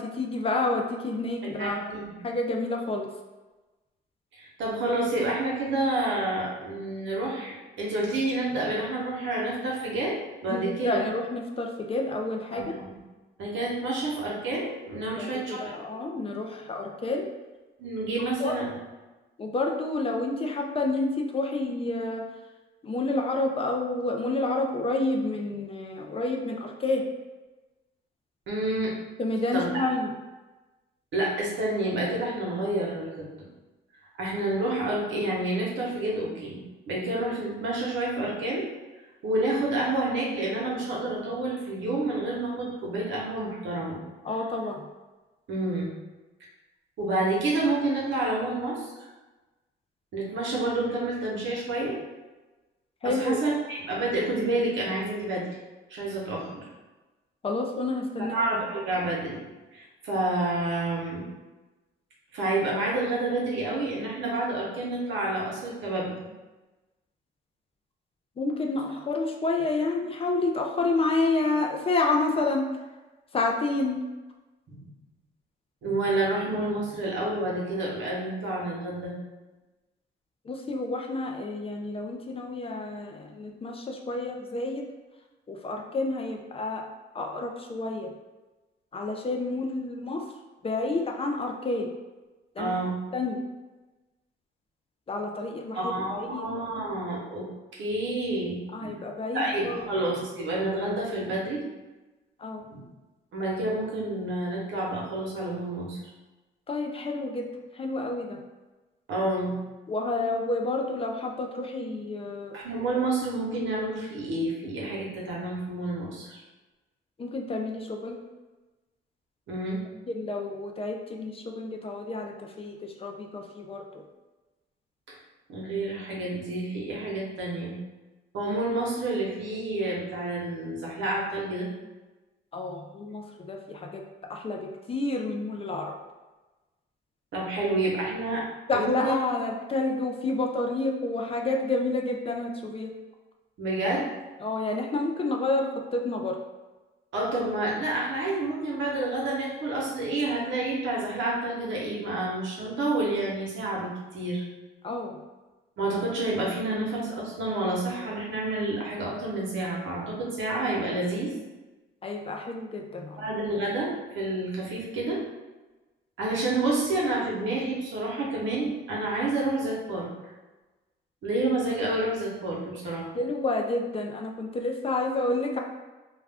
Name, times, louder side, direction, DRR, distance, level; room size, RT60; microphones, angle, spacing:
voice 1, 0.0-1.9 2.2-3.1 10.5-12.8 15.2-17.3 18.4-18.5 19.4-22.2 22.8-27.0 29.2-30.1 44.2-44.8 53.0-53.4 57.4-58.4 68.4-72.7 73.3-74.0 80.5-84.8 85.5-86.9 87.1-88.1 88.9-90.2 90.6-91.9 92.6-92.8 93.1-93.4 95.1-96.4 98.7-99.9 102.4-102.6 106.7-107.5 107.7-108.4 109.9-112.6 117.2-118.2 120.1-124.0 132.5-134.0 134.3-135.9 138.7-142.9 144.4-146.4 154.8-155.2 162.0-163.2 173.1-175.6, left 2 dB, 30° left, 2 dB, 0.4 m, -29 dB
voice 2, 1.4-2.0 4.3-10.1 10.4-11.1 12.5-12.9 13.4-15.7 17.8-18.7 28.5-28.9 29.5-29.7 31.1-33.3 34.2-36.6 36.9-38.6 39.2-44.0 45.5-45.9 47.0-49.1 50.1-52.0 53.0-55.5 55.9-56.7 58.2-59.4 59.7-61.2 62.3-66.1 74.7-74.8 75.8-79.1 92.6-93.0 95.7-97.5 97.7-98.9 99.3-101.6 102.7-102.8 103.3-106.0 109.1-109.6 112.5-116.4 119.5-119.8 125.5-127.7 128.3-131.7 137.3-138.5 138.7-139.1 143.6-144.0 147.1-154.4 155.8-161.3 163.2-165.2 166.2-170.1 171.2-173.1, right 2 dB, 70° right, -3 dB, 0.9 m, -29 dB
2.4 x 2.2 x 3.4 m, 1.1 s
cardioid pair, 90°, 20 cm